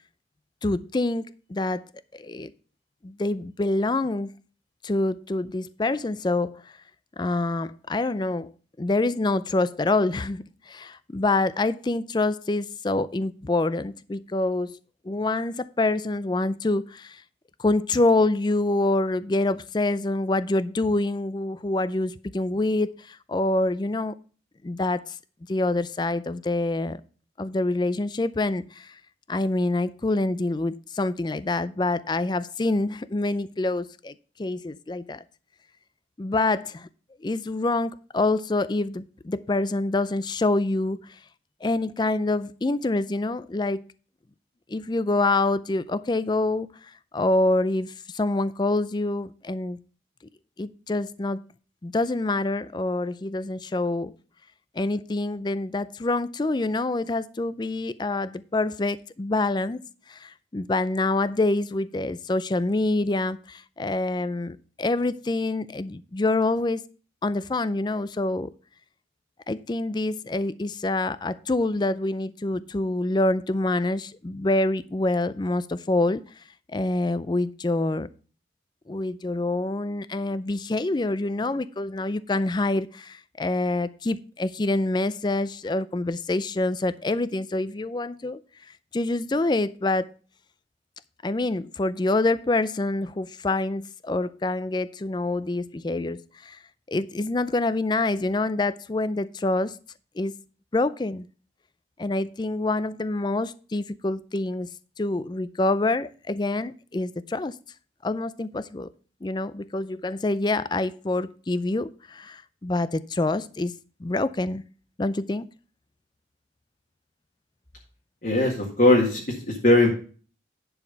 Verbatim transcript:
to think that eh, they belong to to this person. So um, I don't know, there is no trust at all. But I think trust is so important because once a person wants to control you or get obsessed on what you're doing, who, who are you speaking with, or you know, that's the other side of the of the relationship. And I mean, I couldn't deal with something like that, but I have seen many close eh, cases like that. But it's wrong also if the, the person doesn't show you any kind of interest, you know, like if you go out, you okay, go, or if someone calls you and it just not doesn't matter, or he doesn't show anything, then that's wrong too, you know. It has to be uh, the perfect balance. But nowadays with the social media, um, everything, eh, you're always on the phone, you know. So I think this uh, is a, a tool that we need to to learn to manage very well, most of all, uh, with your with your own uh, behavior, you know, because now you can hide, uh, keep a hidden message or conversations and everything. So if you want to, you just do it. But I mean, for the other person who finds or can get to know these behaviors, it, it's not gonna be nice, you know, and that's when the trust is broken. And I think one of the most difficult things to recover again is the trust. Almost impossible, you know, because you can say, yeah, I forgive you, but the trust is broken, don't you think? Yes, of course, it's, it's, it's very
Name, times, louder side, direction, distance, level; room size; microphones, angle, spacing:
voice 1, 0.6-1.8 2.1-2.5 3.0-4.3 4.8-6.6 7.2-8.5 8.8-14.8 15.0-17.2 17.6-24.1 24.6-25.2 25.5-27.0 27.4-29.0 29.3-34.1 34.4-35.2 36.2-36.9 37.2-41.0 41.6-43.8 44.7-46.7 47.1-49.8 50.6-51.4 51.8-54.1 54.8-59.8 60.1-66.8 67.2-68.5 69.5-76.2 76.7-78.1 78.9-88.4 88.9-90.1 91.2-96.6 96.9-99.7 100.2-100.3 100.7-101.3 102.0-107.5 108.0-108.9 109.2-114.6 115.0-115.5, left 2 dB, 25° left, 0.4 m, -26 dB
voice 2, 118.2-119.9, left 2 dB, 45° left, 1.9 m, -20 dB
10.5 x 4.8 x 5.4 m
head